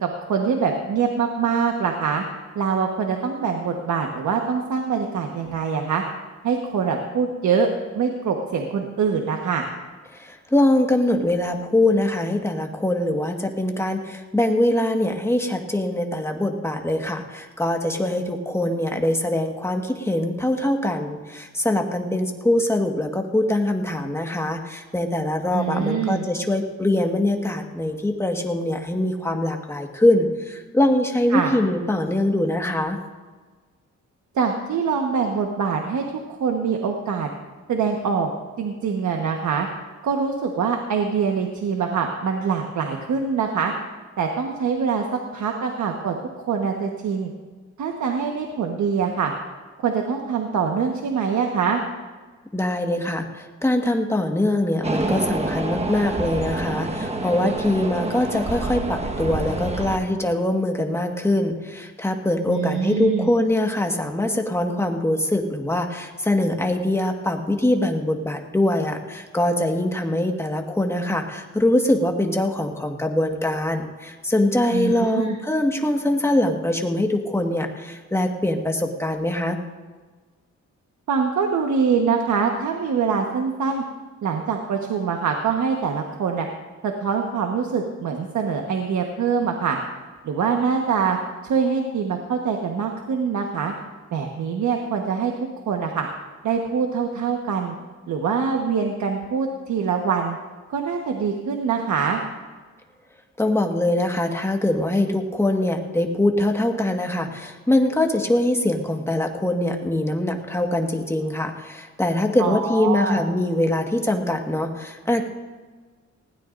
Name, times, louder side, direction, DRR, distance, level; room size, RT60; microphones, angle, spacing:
voice 1, 0.0-2.2 2.5-6.0 6.4-7.7 7.9-9.7 25.5-26.2 31.3-31.5 34.3-37.3 37.7-38.3 38.6-39.7 40.0-43.7 44.2-45.0 45.3-47.3 47.8-49.3 49.8-51.8 62.5-63.3 74.7-75.4 81.1-83.8 84.2-86.5 86.8-89.8 90.2-91.2 91.4-93.7 94.1-95.3 95.7-96.1 96.4-97.7 98.1-100.4 100.7-102.2 112.4-113.2, right 6 dB, 75° right, 2 dB, 1.3 m, -24 dB
voice 2, 10.1-33.0 52.5-79.6 103.4-115.2, left 1 dB, 10° left, 3 dB, 1.6 m, -23 dB
sound 1, 54.8-60.0, right 2 dB, 20° right, 1.3 m, -27 dB
20.0 x 16.0 x 2.6 m, 1.4 s
cardioid pair, 105°, 30 cm